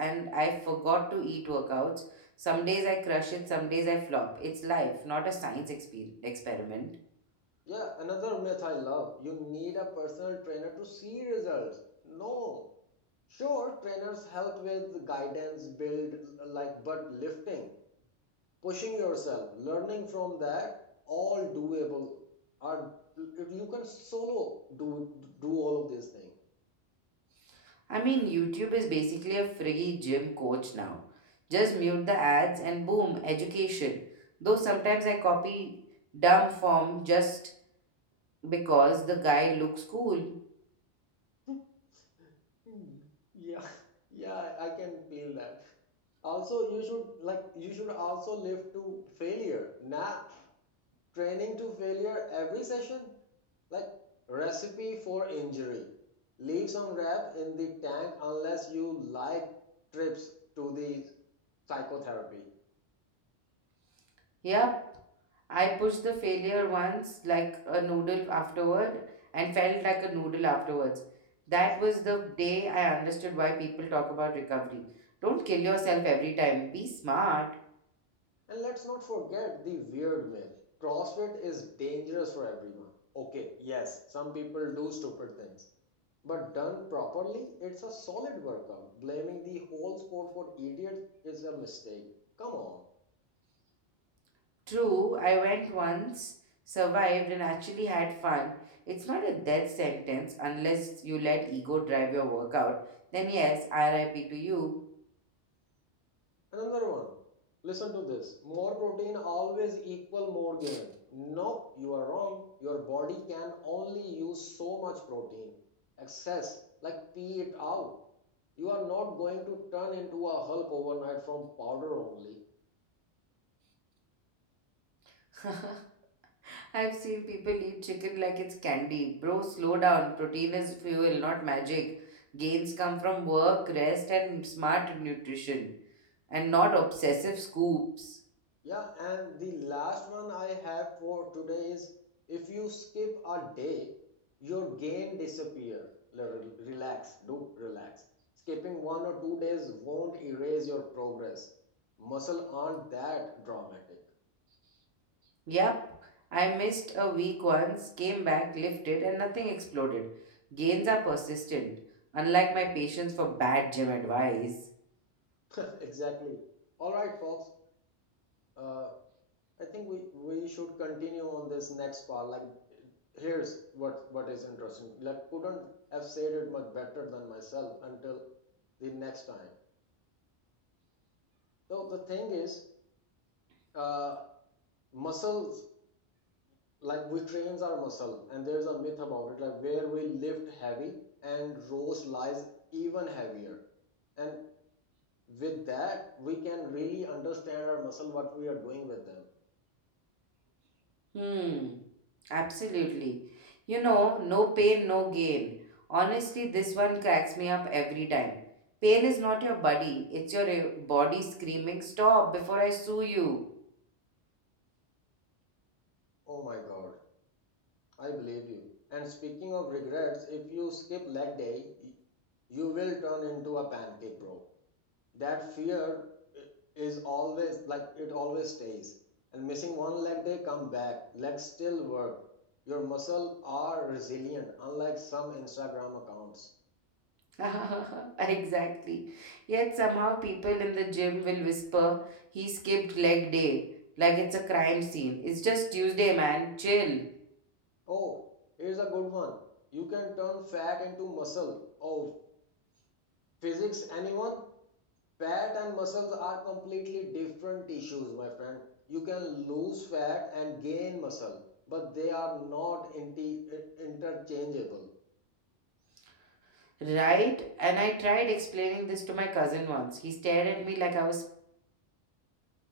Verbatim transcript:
and I forgot to eat workouts. Some days I crush it, some days I flop. It's life, not a science exper- experiment. Yeah, another myth I love. You need a personal trainer to see results. No. Sure, trainers help with guidance, build like but lifting, pushing yourself, learning from that, all doable. Are you can solo do do all of these things. I mean, YouTube is basically a free gym coach now. Just mute the ads and boom, education. Though sometimes I copy dumb form just because the guy looks cool. Yeah, yeah, I can feel that. Also, you should like you should also live to failure. Nah, training to failure every session, like recipe for injury. Leave some rep in the tank unless you like trips to the psychotherapy. Yep, I pushed the failure once like a noodle afterward and felt like a noodle afterwards. That was the day I understood why people talk about recovery. Don't kill yourself every time. Be smart. And let's not forget the weird myth. CrossFit is dangerous for everyone. Okay, yes, some people do stupid things. But done properly, it's a solid workout. Blaming the whole sport for idiots is a mistake. Come on. True, I went once, survived, and actually had fun. It's not a death sentence unless you let ego drive your workout. Then, yes, R I P to you. Another one. Listen to this. More protein always equal more gain. No, you are wrong. Your body can only use so much protein. Excess, like pee it out. You are not going to turn into a Hulk overnight from powder only. I've seen people eat chicken like it's candy. Bro, slow down. Protein is fuel, not magic. Gains come from work, rest, and smart nutrition, and not obsessive scoops. Yeah, and the last one I have for today is if you skip a day, your gain disappear. Le- Relax, do relax. Skipping one or two days won't erase your progress. Muscle aren't that dramatic. Yep, I missed a week once, came back, lifted, and nothing exploded. Gains are persistent, unlike my patience for bad gym advice. Exactly. All right, folks. Uh, I think we we should continue on this next part. Like, here's what what is interesting. Like, couldn't have said it much better than myself until the next time. So the thing is, uh, muscles like we trains our muscle, and there's a myth about it, like where we lift heavy and roast lies even heavier. And with that, we can really understand our muscle, what we are doing with them. Hmm, absolutely. You know, no pain, no gain. Honestly, this one cracks me up every time. Pain is not your body, it's your uh, body screaming, stop before I sue you. Oh my God, I believe you. And speaking of regrets, if you skip leg day, y- you will turn into a pancake, bro. That fear i- is always like it always stays. And missing one leg day, come back. Legs still work. Your muscle are resilient, unlike some Instagram accounts. Exactly. Yet somehow people in the gym will whisper, he skipped leg day, like it's a crime scene. It's just Tuesday, man. Chill. Oh, here's a good one. You can turn fat into muscle. Oh, physics, anyone? Fat and muscles are completely different tissues, my friend. You can lose fat and gain muscle, but they are not inti- i- interchangeable. Right? And I tried explaining this to my cousin once. He stared at me like I was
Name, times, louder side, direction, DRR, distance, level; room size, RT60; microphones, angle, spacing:
voice 1, 0.0-2.0 2.4-6.9 27.9-31.0 31.5-34.0 34.4-35.8 36.1-37.4 38.4-40.3 64.4-64.9 65.5-69.0 69.3-71.0 71.5-74.8 75.2-77.5 94.7-96.3 96.7-98.6 98.9-102.8 103.1-104.8 125.3-125.8 126.4-131.9 132.3-135.7 136.3-138.2 155.5-155.9 156.3-160.1 160.5-161.7 162.1-164.5 201.1-201.8 202.3-205.5 205.9-208.4 208.8-213.4 237.4-247.0 266.8-271.3, right 2 dB, 65° right, 3 dB, 0.9 m, -29 dB
voice 2, 7.7-11.8 12.0-12.6 13.3-17.7 18.6-20.7 21.1-22.2 22.6-22.9 23.2-26.3 41.5-41.6 42.2-42.3 42.7-43.0 43.3-43.8 44.1-45.7 46.2-50.4 51.1-53.1 53.7-53.8 54.3-55.9 56.4-59.5 59.9-61.1 61.7-62.4 78.5-80.5 80.8-85.6 86.2-91.0 91.2-92.0 92.4-92.8 106.5-107.1 107.6-115.5 116.0-116.6 116.8-117.9 118.6-122.4 138.6-141.9 142.3-143.9 144.4-145.9 146.1-147.9 148.5-151.5 152.0-154.0 165.5-166.4 166.8-167.5 168.6-168.9 169.6-172.5 173.1-178.2 178.8-179.5 181.7-182.6 183.7-184.2 184.9-185.6 186.8-190.9 191.2-192.5 192.7-193.6 194.2-194.4 195.3-199.2 216.3-217.0 218.0-218.6 218.9-221.9 222.5-224.4 225.1-226.0 226.3-226.5 226.8-228.9 229.3-232.1 232.7-236.5 247.9-248.2 248.6-249.3 249.7-252.1 253.4-254.4 255.2-258.6 258.9-261.4 261.7-264.9, left 3 dB, 60° left, 2 dB, 0.6 m, -36 dB
4.2 x 2.5 x 2.6 m, 0.70 s
omnidirectional pair, 1.2 m